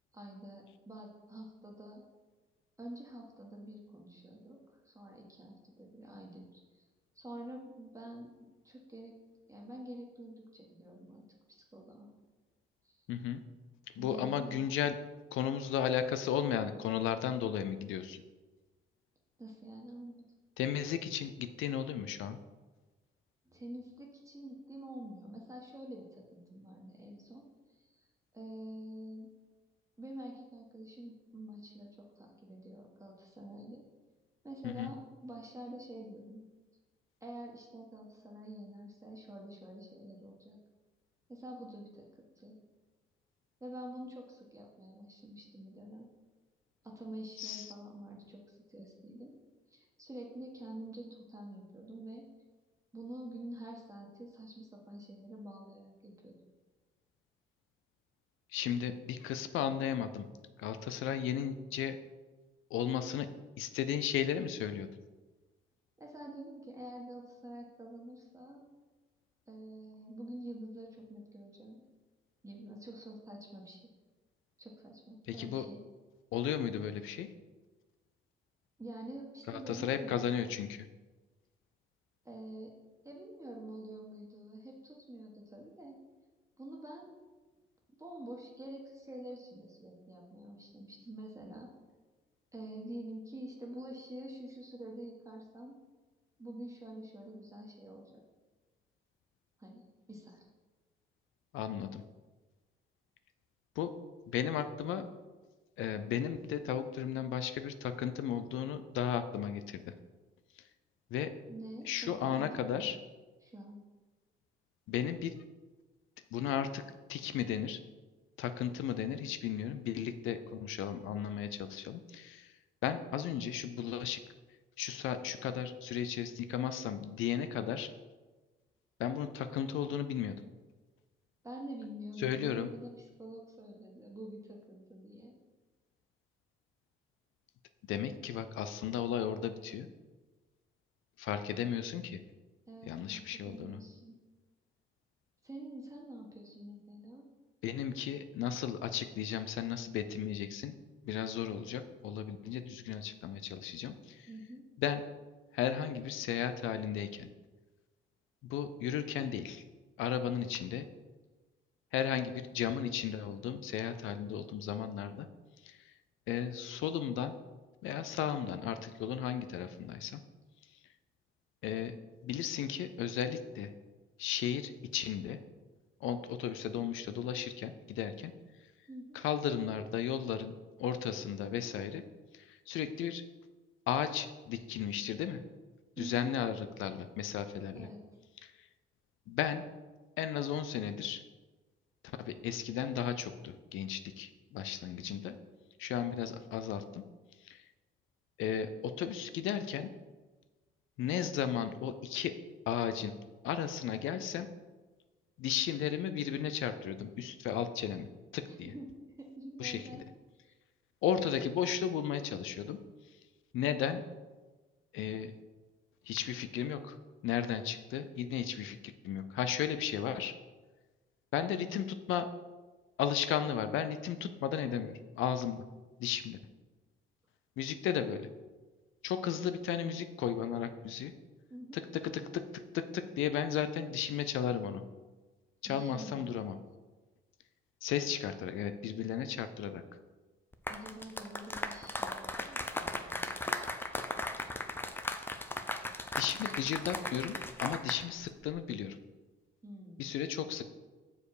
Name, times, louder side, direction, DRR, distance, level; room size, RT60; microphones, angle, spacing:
voice 1, 0.1-2.0 2.8-6.4 6.7-6.9 7.1-8.3 8.6-9.2 9.5-11.2 11.5-12.1 12.8-13.1 14.0-14.7 19.4-20.2 23.4-27.5 27.8-29.3 30.0-33.8 34.4-36.4 37.2-40.6 41.3-42.0 42.4-42.5 43.6-46.1 46.8-49.3 49.7-52.3 52.9-56.3 66.0-68.6 69.5-71.8 72.4-73.9 74.6-75.8 78.8-80.4 82.2-82.7 83.0-86.0 86.6-87.1 88.0-91.7 92.5-95.8 96.4-98.2 99.6-100.5 111.5-113.0 113.4-113.8 131.4-135.3 142.7-144.2 145.4-147.3 154.3-154.7 178.9-179.2 186.0-186.3 187.7-188.0 208.5-210.0 231.5-231.9 235.7-236.3 240.7-243.4 246.4-246.6 249.6-250.1, right 1 dB, 15° right, -1 dB, 1.4 m, -47 dB
voice 2, 13.1-13.4 14.0-15.0 15.3-18.2 20.6-22.4 34.6-34.9 47.4-47.7 58.5-60.3 60.6-62.0 62.7-63.3 63.6-64.9 75.3-75.7 76.3-77.3 79.5-80.9 101.5-102.0 103.8-103.9 104.3-105.1 105.8-109.9 111.1-111.3 111.9-113.0 114.9-115.4 116.3-116.8 117.1-117.8 118.4-122.5 122.8-124.2 124.8-127.9 129.0-130.4 132.2-132.7 137.9-139.9 141.2-142.2 142.9-143.8 147.6-150.7 151.0-154.3 154.8-155.0 155.5-157.3 158.5-159.6 160.0-160.9 161.9-165.3 165.6-165.9 166.3-167.3 167.8-170.2 171.6-172.0 172.2-173.7 174.2-175.4 176.0-178.3 179.1-182.0 182.3-183.2 183.9-185.4 186.0-187.9 188.4-188.5 189.3-189.6 190.2-191.2 192.0-195.4 195.8-197.0 197.4-197.6 198.4-199.9 201.0-202.4 202.7-203.1 203.4-204.5 205.4-208.7 209.6-210.0 211.0-212.8 213.5-214.0 214.9-215.3 216.1-217.0 217.2-218.8 219.0-220.3 221.3-222.3 223.0-225.6 226.0-226.4 227.6-228.3 229.0-231.1 231.7-234.8 235.6-236.6 237.8-239.8 246.2-247.3 247.6-249.0 250.0-250.6, left 9 dB, 85° left, 11 dB, 0.5 m, -35 dB
sound 1, 240.5-248.0 248.3-248.5, left 2 dB, 10° left, 0.5 m, -37 dB
6.7 x 4.8 x 4.8 m, 1.2 s
cardioid pair, 90°, 20 cm